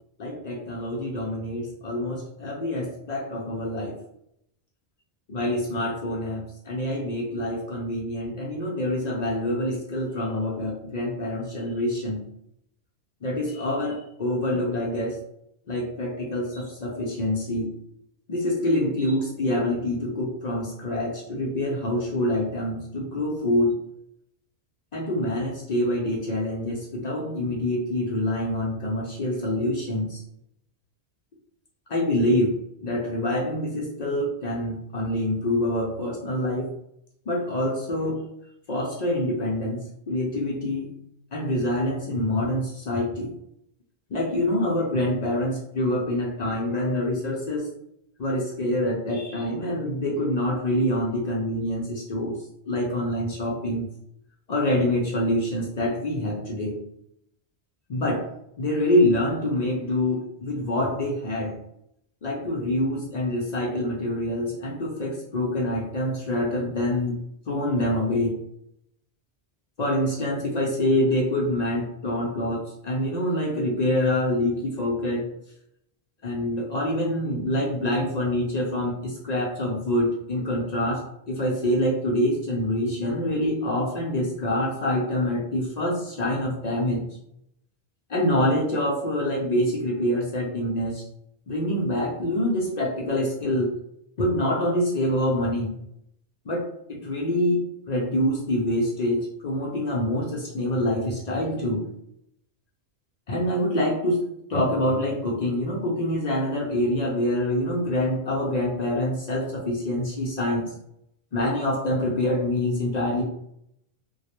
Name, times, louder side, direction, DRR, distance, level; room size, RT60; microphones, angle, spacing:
voice 1, 0.2-4.0 5.3-12.3 13.2-15.2 15.7-17.7 18.3-23.7 24.9-30.2 31.9-36.7 37.3-38.2 38.7-40.9 41.3-43.3 44.1-47.7 48.2-52.4 52.7-53.9 54.5-56.8 57.9-58.3 58.6-61.6 62.2-67.1 67.5-68.4 69.8-75.3 76.2-87.0 88.1-91.0 91.5-93.7 94.2-95.7 96.5-101.9 103.3-110.7 111.3-113.2, left 1 dB, 55° left, -2 dB, 0.5 m, -26 dB
2.2 x 2.0 x 2.9 m, 0.74 s
omnidirectional pair, 1.1 m